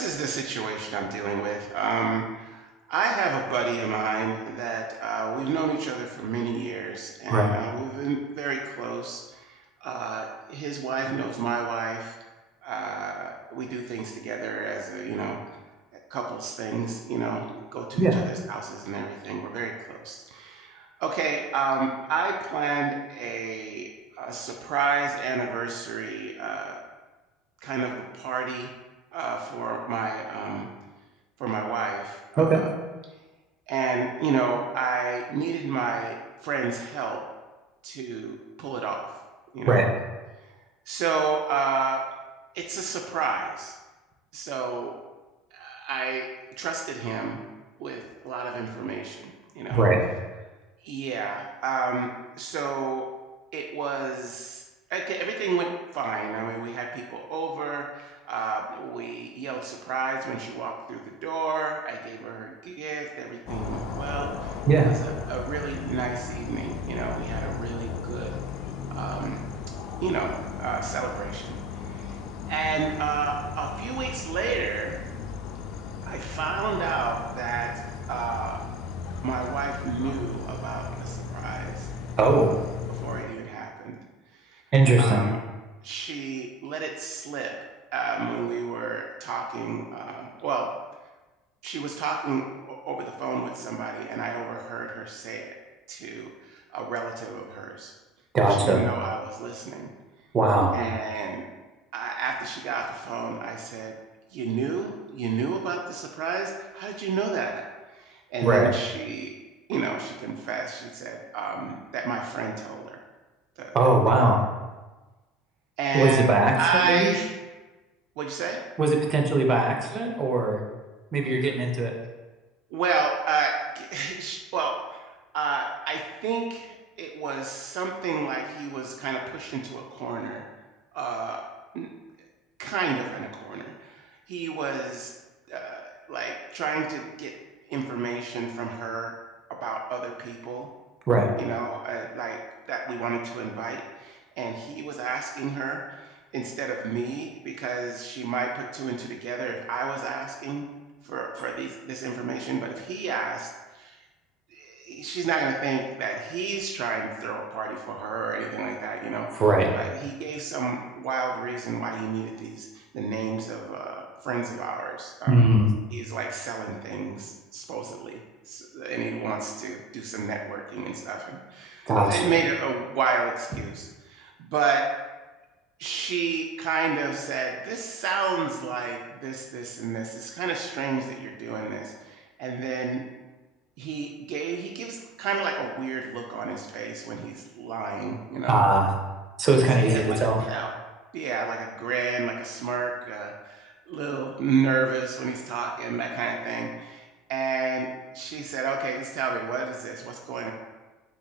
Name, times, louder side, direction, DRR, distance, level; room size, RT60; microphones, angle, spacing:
voice 1, 0.0-12.2 12.6-15.4 16.1-26.8 27.6-28.7 29.1-30.7 31.4-32.7 33.7-37.2 37.8-39.1 39.5-39.9 40.9-42.0 42.5-43.8 44.3-45.0 45.5-46.3 46.6-47.4 47.8-49.8 50.8-52.1 52.4-53.1 53.5-54.6 54.9-68.4 68.9-69.4 70.0-72.2 72.5-75.0 76.0-77.8 78.1-78.6 79.2-81.9 82.2-82.3 82.9-84.0 84.4-84.6 85.0-85.4 85.8-87.5 87.9-90.7 91.6-95.5 95.9-97.9 98.4-99.9 100.7-101.5 101.9-103.9 104.3-109.3 109.7-113.0 113.6-113.7 115.8-117.3 118.2-118.6 121.3-121.5 122.7-130.5 130.9-131.4 131.7-131.9 132.6-135.1 135.5-137.3 137.7-139.1 139.5-140.7 141.4-142.4 142.7-150.6 151.0-154.0 154.5-159.3 159.7-165.4 165.9-174.9 175.8-183.0 183.8-188.6 189.9-190.7 191.1-197.9 198.1-200.5, right 5 dB, 75° right, 3 dB, 0.3 m, -31 dB
sound 1, 63.5-83.2, left 6 dB, 65° left, 0.3 m, -35 dB
voice 2, 82.2-82.5 84.7-85.2 98.3-98.8 100.3-100.8 108.4-108.7 113.7-114.4 115.9-117.1 118.8-120.6 121.1-121.9 141.1-141.3 159.3-159.7 165.3-165.7 171.9-172.4 188.5-188.9 189.4-190.4, right 2 dB, 35° right, 1 dB, 0.6 m, -21 dB
5.6 x 2.7 x 2.2 m, 1.2 s
cardioid pair, 130°, 0 cm